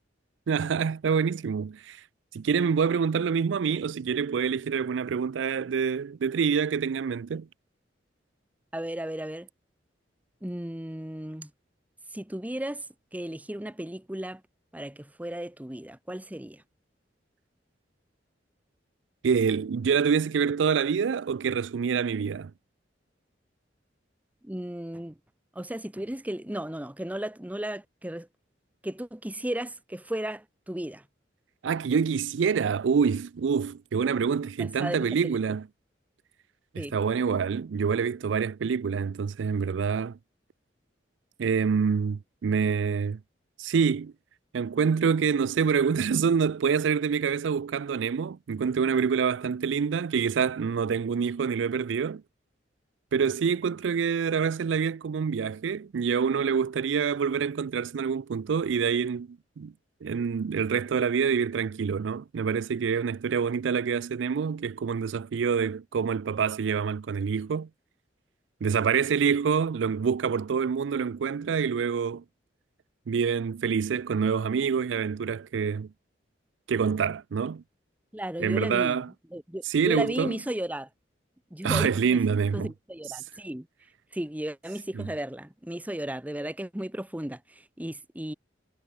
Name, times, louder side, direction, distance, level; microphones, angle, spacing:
voice 1, 0.5-2.0 2.3-7.5 19.2-22.5 31.6-35.7 36.7-40.2 41.4-43.2 43.6-44.1 44.5-52.2 53.1-59.7 60.0-67.7 68.6-72.2 73.1-75.9 76.7-77.6 78.4-79.1 79.6-80.4 81.6-82.7 84.9-85.0, right 6 dB, 80° right, 0.4 m, -26 dB
voice 2, 8.7-9.5 10.4-11.5 12.1-12.8 13.1-14.4 14.7-16.6 24.4-25.2 25.5-28.3 28.8-31.0 34.6-35.6 36.8-37.0 78.1-79.0 79.3-80.9 81.5-82.2 82.5-83.7 84.1-88.3, right 1 dB, 10° right, 1.0 m, -35 dB
head